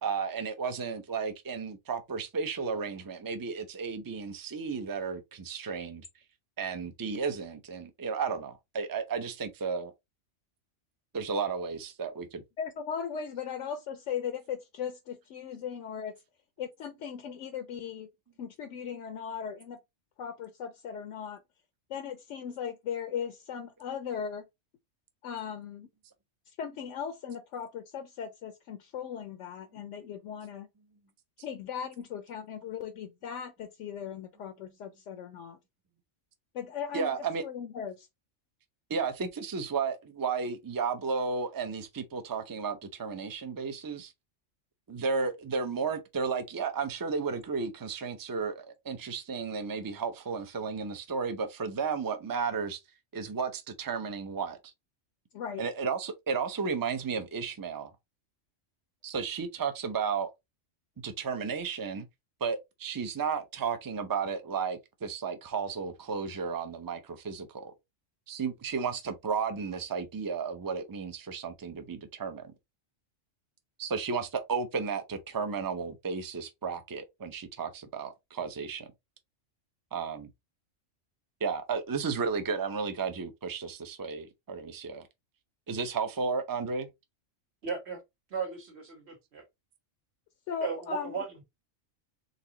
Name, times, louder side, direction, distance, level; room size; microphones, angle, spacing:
voice 1, 0.0-6.1 6.6-9.9 11.1-12.4 36.9-37.4 38.9-44.1 44.9-52.8 53.1-54.6 55.6-57.9 59.0-60.3 61.0-62.1 62.4-67.7 68.3-72.5 73.8-78.9 79.9-80.3 81.4-85.1 85.7-86.9, right 5 dB, 25° right, 0.4 m, -33 dB
voice 2, 12.6-16.2 16.6-18.1 18.4-19.8 20.2-21.4 21.9-24.5 25.2-25.9 26.5-30.7 31.4-35.6 36.5-37.1 37.4-38.1 55.3-55.6 90.5-91.2, left 7 dB, 75° left, 0.9 m, -38 dB
voice 3, 87.6-88.0 88.3-89.4 90.6-91.4, right 5 dB, 55° right, 1.6 m, -36 dB
4.1 x 3.8 x 2.8 m
omnidirectional pair, 1.3 m